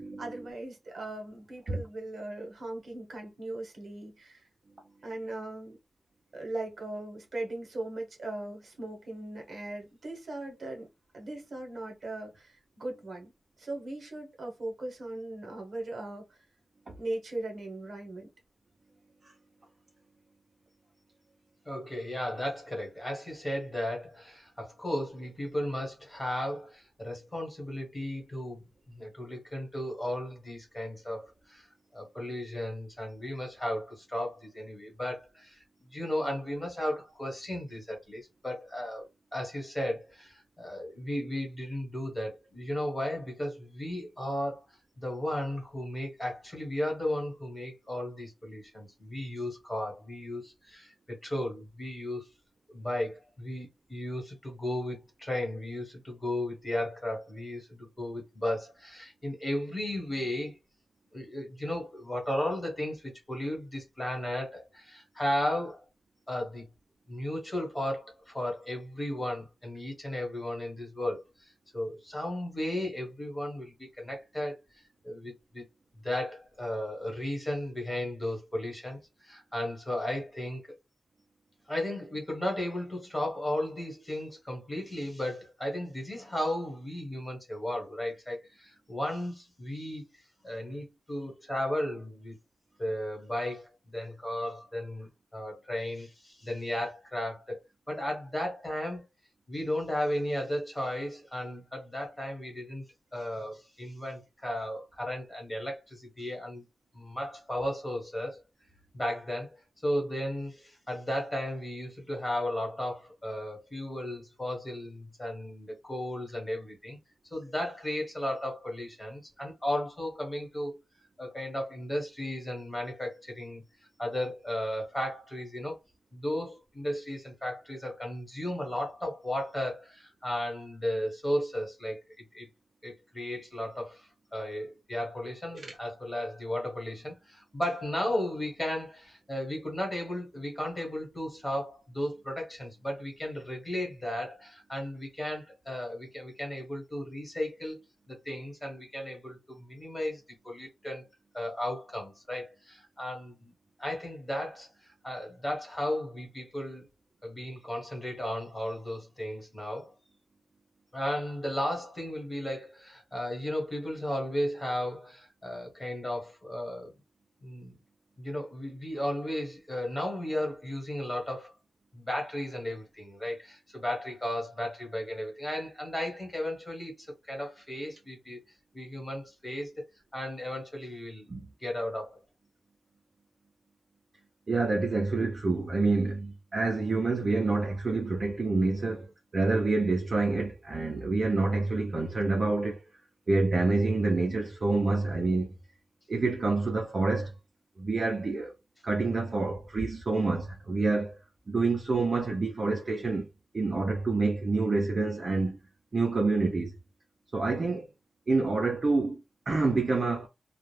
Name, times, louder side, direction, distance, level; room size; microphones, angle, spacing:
voice 1, 0.2-4.5 5.0-5.8 6.3-10.9 11.1-13.3 13.6-16.4 17.0-18.3, right 2 dB, 60° right, 0.9 m, -39 dB
voice 2, 21.7-31.7 31.9-35.6 35.9-44.6 45.0-52.3 52.7-60.6 61.1-65.8 66.3-66.7 67.1-75.6 76.0-80.7 81.7-90.1 90.4-92.4 92.8-97.6 97.9-99.0 99.5-102.8 103.1-106.6 106.9-108.4 108.9-109.5 109.8-117.0 117.3-120.8 121.2-123.6 124.0-125.8 126.1-132.5 132.8-147.8 148.1-151.1 151.3-153.5 153.8-156.9 157.2-159.9 160.9-166.9 167.4-167.7 168.2-171.5 171.9-178.4 178.7-179.8 180.1-181.3 181.6-182.2, left 1 dB, 15° left, 1.1 m, -35 dB
voice 3, 184.5-192.8 193.3-195.5 196.1-197.3 197.8-198.5 198.8-201.2 201.5-203.3 203.5-205.6 205.9-206.7 207.3-207.9 208.3-209.2 209.5-210.3, right 3 dB, 40° right, 0.5 m, -27 dB
2.4 x 2.0 x 3.1 m
wide cardioid pair, 130°, 0 cm